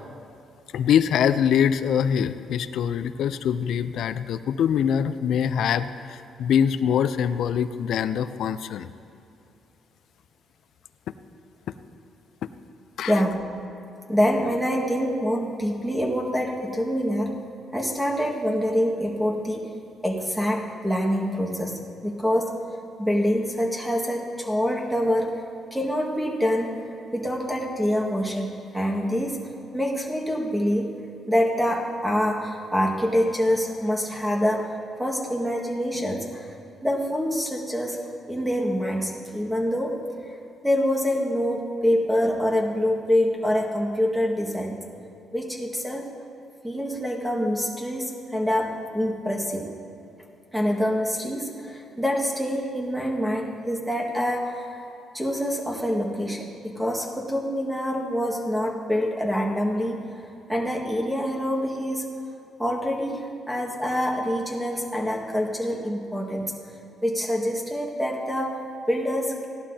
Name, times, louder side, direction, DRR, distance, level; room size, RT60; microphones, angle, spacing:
voice 1, 0.7-8.9 12.4-12.5 13.0-13.2, left 8 dB, 75° left, 13 dB, 0.4 m, -24 dB
voice 2, 13.1-13.5 14.1-17.4 17.7-19.7 20.0-22.6 23.0-25.4 25.7-26.8 27.1-29.4 29.7-31.0 31.3-34.7 35.0-36.5 36.8-38.0 38.3-40.0 40.6-44.8 45.3-46.1 46.6-49.8 50.5-54.8 55.1-60.1 60.5-62.1 62.6-66.5 67.0-69.5, equal, 5° right, -1 dB, 1.7 m, -26 dB
17.0 x 11.5 x 2.8 m, 2.8 s
cardioid pair, 90°, 0 cm